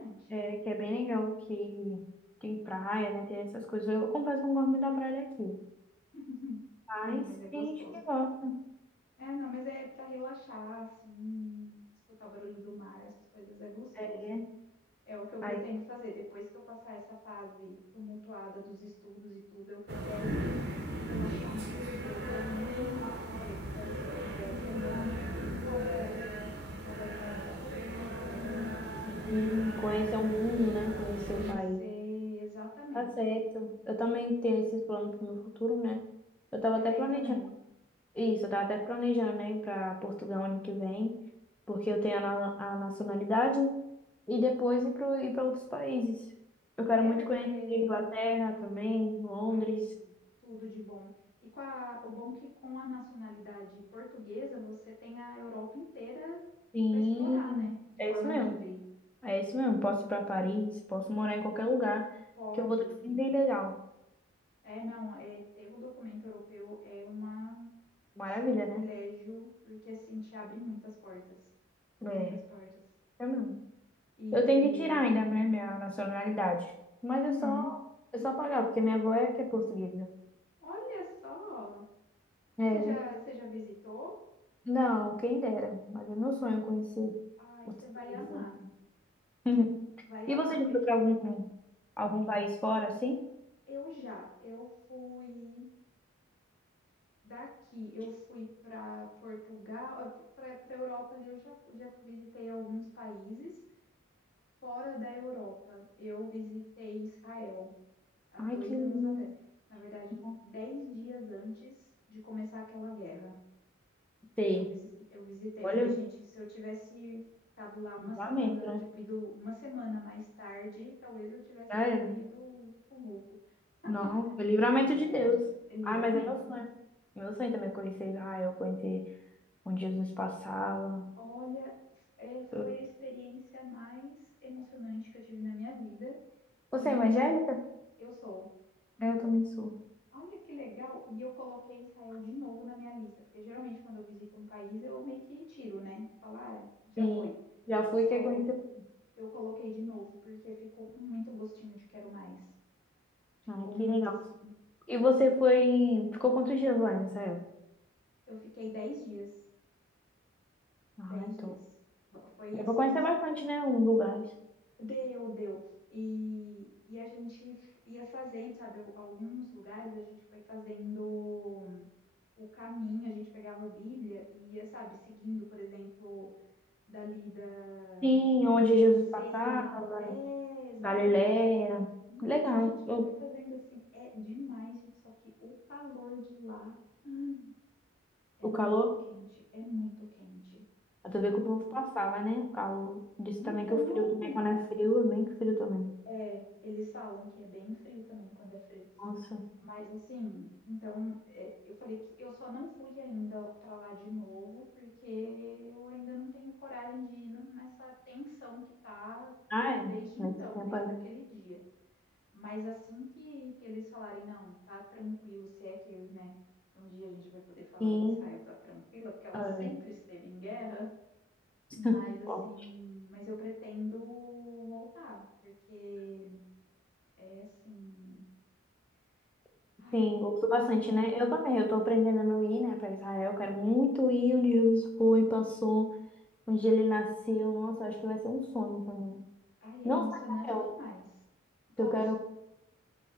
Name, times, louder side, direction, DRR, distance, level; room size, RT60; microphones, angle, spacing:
voice 1, 0.3-2.1 2.4-5.6 6.9-7.3 7.5-8.6 14.0-14.5 15.4-15.6 29.3-31.8 32.9-36.0 36.5-37.4 38.2-41.1 41.7-43.8 44.3-46.2 46.8-49.8 56.7-57.7 58.0-58.6 59.2-62.1 62.6-63.8 68.2-68.8 72.0-72.4 73.2-73.5 74.3-76.7 77.0-77.8 78.1-80.1 82.6-82.9 84.7-87.1 87.7-87.8 88.1-88.4 89.4-89.8 90.3-91.5 92.0-93.2 108.4-109.3 110.2-110.4 114.4-114.7 115.6-116.0 118.0-118.8 121.7-122.1 123.9-125.4 125.9-126.6 127.2-129.0 129.7-131.1 132.5-132.7 136.7-137.6 139.0-139.7 147.0-147.2 147.7-148.4 153.5-154.1 154.9-157.4 161.0-161.5 162.5-164.2 178.0-180.1 180.8-181.9 182.2-183.1 188.4-188.9 191.0-195.9 199.0-199.4 209.5-210.9 217.8-218.2 219.3-219.7 221.8-222.0 222.3-222.4 229.9-235.9 236.5-239.2 239.8-240.0 240.4-240.7 241.8-242.2, left 1 dB, 5° left, 2 dB, 0.4 m, -30 dB
voice 2, 6.1-6.6 7.0-8.0 9.2-11.9 12.2-14.4 15.1-20.4 21.1-26.2 26.7-30.3 31.3-33.4 36.7-37.5 47.0-47.9 49.5-50.1 50.4-51.1 51.5-56.4 56.9-58.8 62.4-63.0 64.6-67.7 68.2-71.4 72.0-72.7 74.2-75.2 77.2-77.7 80.6-81.9 82.7-84.2 87.4-88.6 90.1-90.8 93.7-95.7 97.2-103.5 104.6-107.7 108.3-109.3 109.7-111.8 112.1-113.4 114.5-116.1 116.3-117.2 117.6-123.2 123.8-124.1 124.8-125.3 125.7-126.5 131.2-131.7 132.2-134.2 134.4-136.2 136.8-137.3 138.0-138.5 140.1-147.3 148.1-148.4 149.2-152.4 153.6-154.0 154.4-154.5 158.3-159.3 161.0-161.7 162.1-163.0 164.8-165.6 165.9-171.9 172.4-176.3 176.9-178.2 178.5-178.9 179.2-181.5 182.1-182.8 183.2-184.9 185.4-187.5 188.4-188.7 189.0-190.6 193.4-194.4 196.0-198.8 199.6-209.3 209.8-211.6 212.3-216.3 216.7-217.9 218.2-220.9 221.7-226.4 227.2-228.2 229.8-230.2 230.8-231.1 239.6-241.0 241.8-242.2, left 2 dB, 50° left, -4 dB, 1.2 m, -43 dB
sound 1, 19.9-31.5, equal, 50° right, 0.5 m, -38 dB
4.8 x 2.1 x 4.1 m, 0.85 s
head